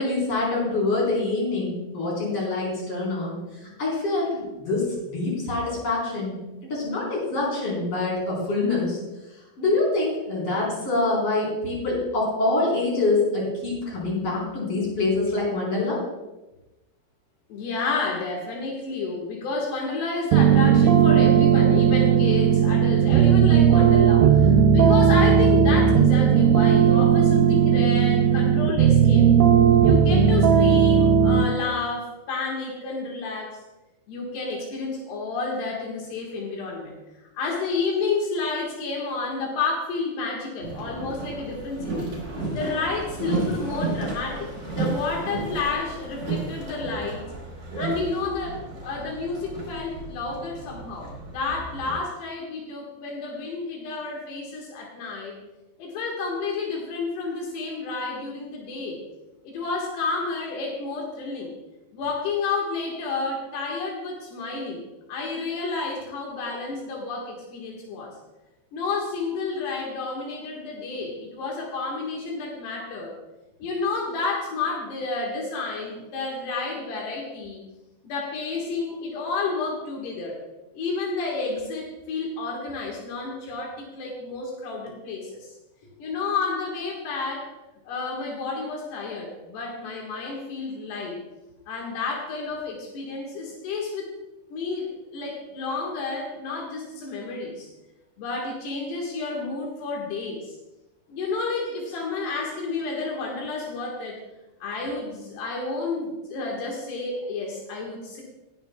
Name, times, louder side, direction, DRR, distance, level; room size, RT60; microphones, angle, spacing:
voice 1, 0.0-6.4 6.6-9.0 9.6-16.0, left 2 dB, 35° left, -4 dB, 4.9 m, -25 dB
voice 2, 17.5-29.3 29.8-33.6 34.1-37.0 37.4-42.1 42.5-47.2 47.8-55.3 55.8-59.0 59.4-61.5 61.9-64.8 65.1-68.1 68.7-73.1 73.6-77.6 78.0-80.4 80.7-85.5 86.0-87.5 87.9-91.2 91.7-94.1 94.5-97.7 98.2-100.5 101.1-104.2 104.6-108.2, left 4 dB, 80° left, -2 dB, 3.7 m, -30 dB
sound 1, 20.3-31.5, right 7 dB, 80° right, 2.6 m, -17 dB
Boat Water vehicle, 40.6-52.0, right 3 dB, 30° right, 4.1 m, -33 dB
19.5 x 10.0 x 2.3 m, 1.0 s
omnidirectional pair, 4.7 m